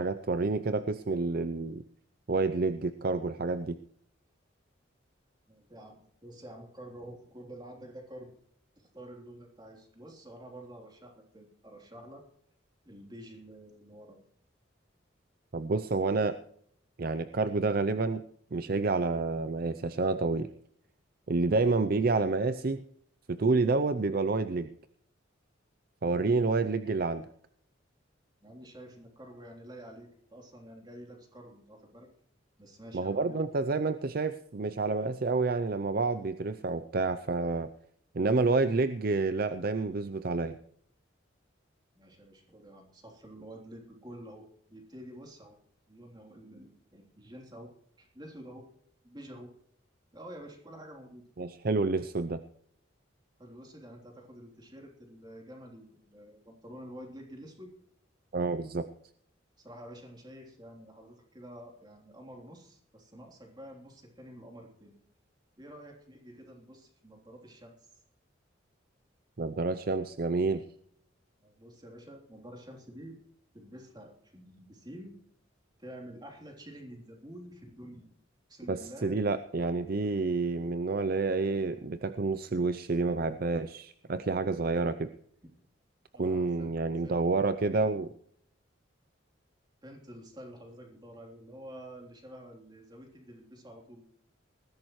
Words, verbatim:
حاجات توريني كده قسم الوايد ليج الكارجو الحاجات دي. يا عم بص يا عم، كارجو اهو، كل اللي عندك ده كارجو، تختار اللون اللي انت عايزه. بص وانا برضه هرشح لك تاني، هرشح لك البيج اللي ورا ده. طب بص، هو انا يعني الكارجو ده غالبا مش هيجي على مقاسي عشان انا طويل. اللي دايما بيجي على مقاسي في طولي دوت بيبقى الوايد ليج. فوريني الوايد ليج اللي عندك. مع اني شايف ان الكارجو يعني لايق عليك، انت اصلا يعني جاي لابس كارجو واخد بالك، بس ما ماشي هو يعني. برضه انت زي ما انت شايف مش على مقاسي قوي يعني، لما بقعد بيترفع وبتاع ف انما الوايد ليج لا دايما بيظبط عليا. ماشي يا باشا، خد يا عم صف الواد ليج كله اهو، يبتدي بص اهو، اللون اهو، ال- ال- الجنس اهو، الاسود اهو، البيج اهو، اهو يا باشا كل حاجه موجوده. ماشي، حلو الاسود ده. حلو الاسود، يعني انت هتاخد التيشيرت الجملي، البنطلون الوايد ليج الاسود. اه بالظبط. بصراحه يا باشا انا شايف يعني حضرتك كده يعني قمر ونص، بس ناقصك بقى النص التاني من القمر التاني. ايه رايك نيجي كده نبص في نظارات الشمس؟ نضارات شمس جميل. بص يا باشا، نظاره الشمس دي تلبسها في البسين، تعمل احلى تشيلنج الزبون في الدنيا، اقسم بس بالله. دي لا يعني، دي من النوع اللي هي ايه بتاكل نص الوش، دي ما بحبهاش. هاتلي حاجة صغيرة كده تكون اه فهمت يعني فهمت مدورة كده و... فهمت الستايل اللي حضرتك بتدور عليه، اللي هو اللي شبه اللي ذا ويكند بيلبسه على طول.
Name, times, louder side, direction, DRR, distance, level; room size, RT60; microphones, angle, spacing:
voice 1, 0.0-1.8 2.3-3.8 15.5-16.4 17.0-18.2 18.5-20.5 21.3-22.8 23.3-24.7 26.0-27.3 32.9-37.7 38.1-40.6 51.4-52.4 58.3-58.9 69.4-70.6 78.7-85.1 86.2-88.1, right 3 dB, 50° right, 12 dB, 0.5 m, -29 dB
voice 2, 5.5-8.3 8.7-12.2 12.8-14.2 26.3-26.5 28.4-32.1 32.6-33.4 41.9-45.6 45.9-47.7 48.0-48.7 49.0-49.5 50.1-51.2 53.4-57.7 59.6-64.9 65.6-67.9 71.4-73.2 73.5-75.2 75.8-78.1 78.5-79.2 86.1-87.2 89.8-94.0, equal, 20° right, 1 dB, 3.3 m, -49 dB
20.0 x 15.0 x 3.2 m, 0.66 s
head